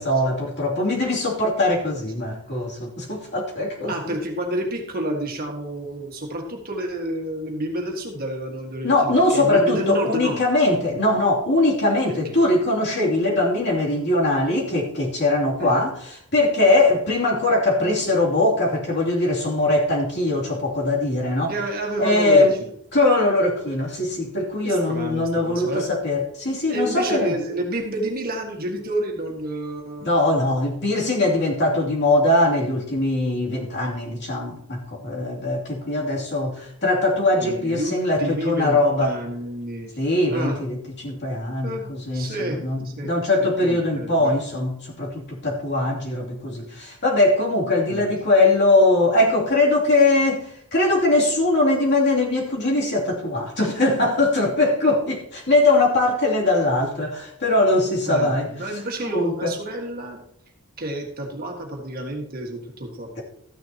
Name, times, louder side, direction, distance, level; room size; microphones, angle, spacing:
voice 1, 0.0-3.9 8.8-21.5 22.0-22.5 22.9-27.3 30.0-39.1 40.0-58.5 59.0-59.5 63.2-63.3, left 2 dB, 50° left, 2.8 m, -21 dB
voice 2, 3.9-10.4 12.2-12.4 15.6-15.8 21.5-22.5 24.6-25.9 26.7-30.2 37.4-40.0 40.3-40.6 41.6-43.1 43.4-44.3 47.9-48.2 58.1-60.2 60.8-63.2, right 1 dB, 40° right, 1.8 m, -29 dB
14.0 x 10.0 x 2.9 m
head